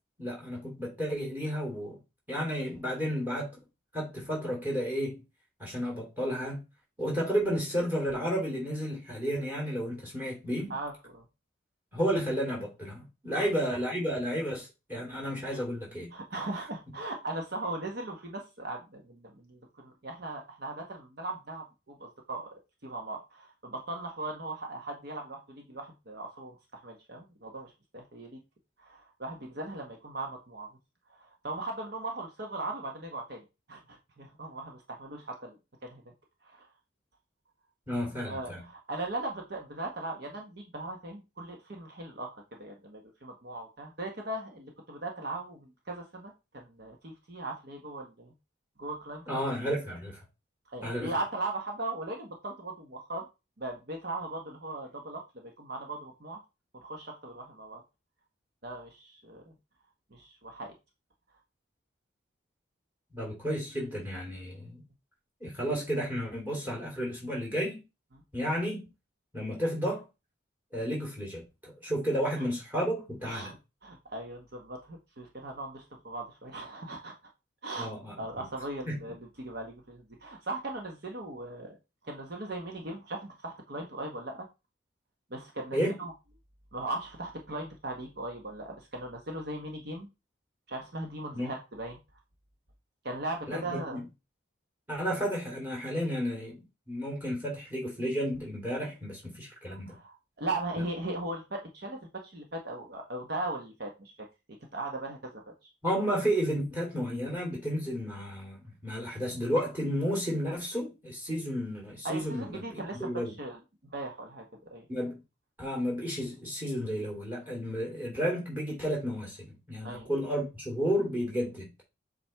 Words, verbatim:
لا انا كنت بتجه ليها، ويعني بعدين بعد خدت فترة كده ايه عشان ابطلها. وتقريبا السيرفر العربي اللي نزل حاليا، يعني لو انت سمعت بيه، عارفه. هو اللي خلاني ابطلها. لعيبة لعيبة لعيبة س- يعني انا مش عايز اقول لك ايه. انا الصراحه هو نزل، وفي ناس عند من من اللي كنا، يعني احنا احنا عاده لما بنلعب بنلعب جروب اصدقاء كتير مع بعض. بطلنا حوار ان هو ح- حد يلعب لوحده، ليج الواحد اعصابه ما بتستحملش، فاهم الموضوع مش مستاهل. هي ليج الواحد بينزلها لما يكون معاه مجموعه بس. فهم حبه منهم راحوا للسيرفر العربي وبعدين رجعوا تاني. هم ما استحملوش حتى المكان هناك. اه فعلا فعلا. فانا اللي انا بت- بدات العب، يعني انا ليك بلعبها فاهم كل فين من حين الاخر كده، يعني لما يبقى في مجموعه وبتاع زي كده. اللي كنت بدات العبه من كذا سنه كان تي اف تي، عارف اللي هي جوه ال... جوه الكلاينت اه نفسه. عارفها عارفها ايوه دي عارفها. قعدت العبها حبه، ولاني بطلت برضه مؤخرا. ب- بقيت العبها برضه اللي هو دبل اب لما يكون معانا برضه مجموعه، ونخش اكتر من واحد مع بعض. ده مش مش وحيد. طب كويس جدا يعني. خلاص كده احنا بنبص على اخر الاسبوع اللي جاي، م? يعني لما تفضى ليج اوف ليجند، شوف كده واحد من صحابك وتعالى. ايوه نظبطها، مش مشكله، هنقعد نشتم في بعض شويه. اه اه اكيد. العصبيه اللي بتيجي مع ليج اوف ليجندز دي. صح كانوا نزلوا كانوا نزلوا زي ميني جيم، مش عارف انت فتحت الكلاينت قريب ولا لا. بس كان ايه. نزلوا، ما اعرفش فتحت الكلاينت بتاع ليج قريب ولا لا، بس كانوا نزلوا زي ميني جيم، مش عارف اسمها ديمونز مم. هاند باين. كان لعبه لا كده. بس انا فاتح، انا حاليا يعني ممكن فاتح ليج اوف ليجند امبارح، بس مفيش الكلام ده. لا ما لا. هي, هي هو الف... اتشالت الباتش اللي فات، او او ده او اللي فات مش فاكر، هي كانت قاعده بالها كذا باتش. هما في ايفنتات معينة بتنزل مع مع الاحداث. دلوقتي الموسم نفسه، السيزون ايوه السيزون السيزون ما الجديد كان بقيش لسه زي الاول. باتش امبارح ولا حاجه كده، ايوه. ما ب... اه ما بقيش السيزون زي الاول. لا الم... الرانك بيجي ثلاث مواسم، يعني ايوه كل اربع شهور بيتجدد.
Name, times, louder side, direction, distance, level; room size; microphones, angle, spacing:
voice 1, 0.2-2.0 2.3-3.5 3.9-5.2 5.6-6.6 7.0-10.7 11.9-16.1 37.9-38.6 49.3-50.2 50.8-51.1 63.1-64.8 65.4-67.8 68.3-68.9 69.3-70.0 70.7-73.5 77.8-78.4 78.9-79.0 85.7-85.9 91.3-91.5 93.5-94.0 94.9-100.0 105.8-113.3 114.9-115.2 115.6-121.7, equal, 10° right, 3.1 m, -32 dB
voice 2, 10.7-11.2 13.3-13.5 15.5-15.6 16.1-22.5 22.8-28.4 28.8-30.8 31.1-33.4 33.7-35.5 35.8-36.0 36.4-36.7 38.2-48.3 48.8-49.3 50.7-53.3 53.6-56.4 56.7-57.8 58.6-59.5 60.1-60.7 72.4-72.5 73.2-77.1 77.6-77.9 78.2-81.8 82.0-84.5 85.3-86.1 86.7-90.1 90.7-92.0 93.0-94.0 99.7-104.1 104.7-105.4 112.0-113.6 113.9-114.4 114.7-114.9 119.8-120.1, right 2 dB, 55° right, 1.1 m, -38 dB
7.5 x 4.2 x 3.4 m
head